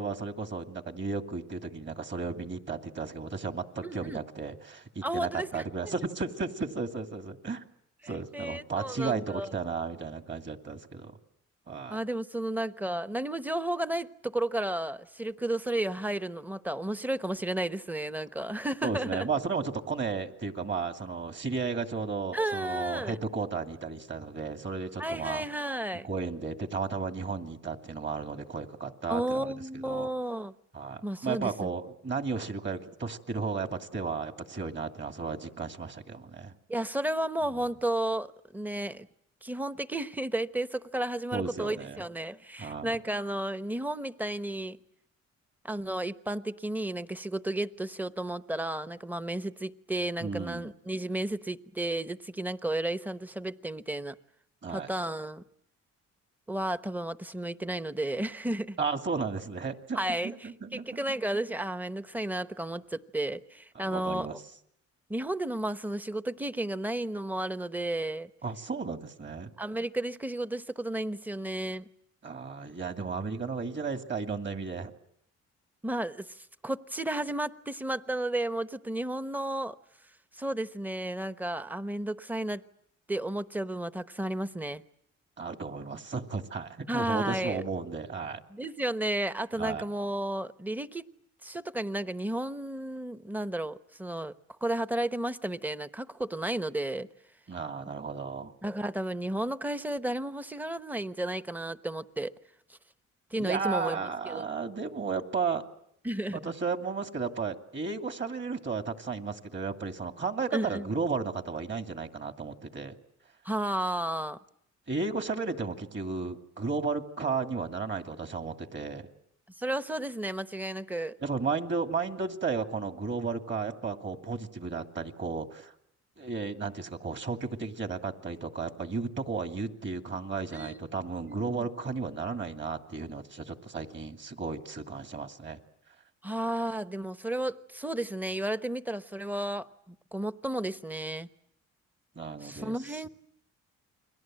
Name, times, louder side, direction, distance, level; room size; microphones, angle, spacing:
voice 1, 0.0-7.6 8.1-11.2 11.7-12.0 18.8-25.4 25.9-30.1 30.7-36.5 37.5-37.6 41.3-42.0 42.6-43.0 50.2-50.7 54.6-54.9 58.8-60.8 63.7-64.4 68.4-69.5 72.2-74.9 85.4-88.4 89.6-89.9 97.5-98.5 103.4-105.6 106.3-112.9 114.9-119.1 121.2-125.7 126.2-135.6 142.2-143.1, right 5 dB, 40° right, 2.6 m, -34 dB
voice 2, 3.8-4.2 5.0-5.6 8.0-9.5 11.9-19.3 22.3-23.2 25.0-26.1 29.1-30.5 31.0-31.7 36.7-39.1 39.4-44.8 45.6-54.2 54.7-55.4 56.5-58.8 59.9-64.4 65.1-68.3 69.6-71.9 75.8-79.8 80.3-82.6 83.1-84.8 86.9-87.6 88.5-91.1 91.4-94.3 94.6-97.1 98.6-102.3 103.3-104.0 104.3-104.5 106.0-106.5 110.5-110.9 113.4-114.4 119.6-121.2 130.5-131.0 131.3-131.7 136.2-141.3 142.4-143.1, right 1 dB, 5° right, 1.0 m, -33 dB
29.5 x 22.5 x 7.7 m
cardioid pair, 90°, 30 cm